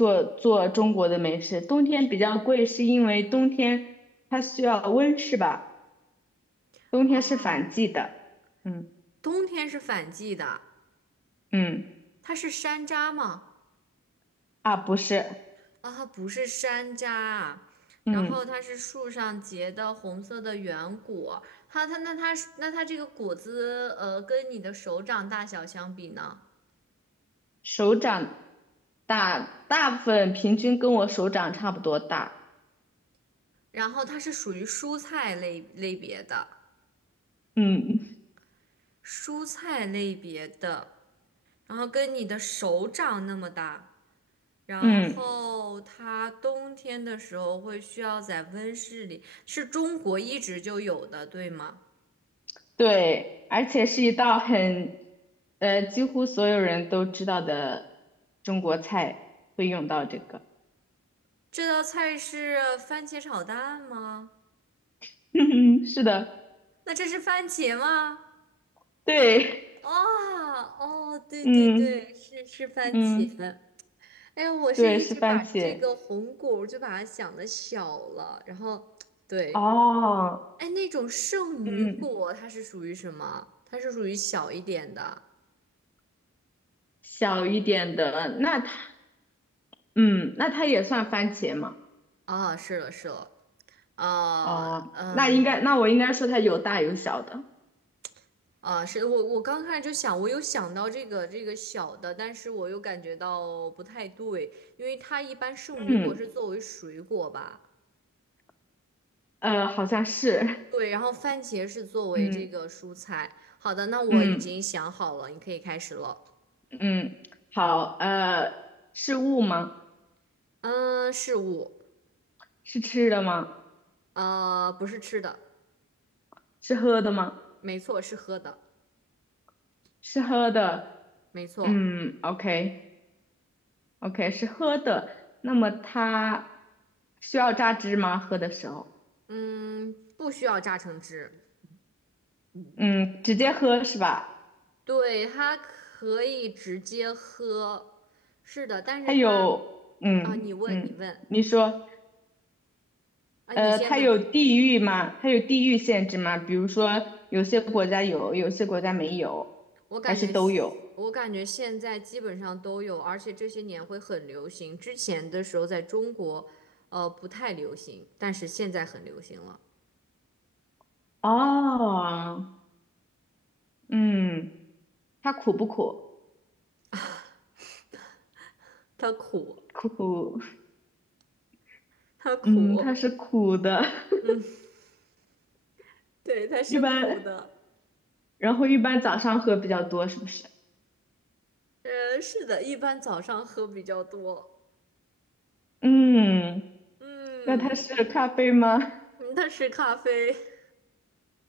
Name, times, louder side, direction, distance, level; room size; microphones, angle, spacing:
voice 1, 0.0-3.9 4.3-5.6 6.9-8.1 8.6-8.8 11.5-11.8 14.6-15.4 18.1-18.4 27.6-28.3 29.1-32.3 37.6-38.1 44.8-45.1 52.8-53.2 53.5-54.9 55.6-57.8 58.4-59.1 59.6-60.4 65.0-66.3 69.1-69.6 71.4-71.9 72.9-73.3 74.8-75.7 79.5-80.4 81.8-82.0 87.0-88.9 90.0-91.7 94.4-94.8 95.1-97.4 105.8-106.1 109.4-110.6 112.2-112.4 114.1-114.4 116.7-117.1 117.5-118.6 118.9-119.7 122.7-123.5 126.6-127.3 130.0-130.9 131.6-132.8 134.0-135.1 135.4-136.4 137.2-138.8 142.8-144.3 149.1-149.6 150.0-150.4 150.7-150.9 151.3-151.8 153.6-159.5 160.1-160.7 171.2-172.5 173.9-174.5 175.2-176.0 180.0-180.5 182.4-184.3 186.7-187.2 188.4-190.4 195.8-196.7 197.5-199.0, left 1 dB, 10° left, 0.9 m, -24 dB
voice 2, 7.1-7.6 9.2-10.6 12.2-13.4 15.8-17.6 18.1-26.4 33.7-36.5 39.0-40.9 41.7-43.8 44.7-51.8 61.5-64.3 66.9-68.2 69.8-72.1 72.3-73.5 74.0-78.8 79.3-79.6 80.6-83.5 83.7-85.2 92.3-93.3 94.0-95.4 98.6-107.6 110.7-116.2 120.6-121.7 124.2-125.4 127.6-128.6 131.3-131.8 139.3-141.3 142.5-142.7 144.9-147.8 148.5-149.5 150.2-151.2 153.5-154.1 159.9-160.4 161.0-166.4 166.9-169.6 176.9-179.6 182.2-182.9 184.2-184.4 185.9-186.0 186.3-187.5 191.8-194.5 197.0-197.8 199.2-200.6, right 5 dB, 45° right, 0.6 m, -31 dB
29.5 x 10.5 x 9.6 m
head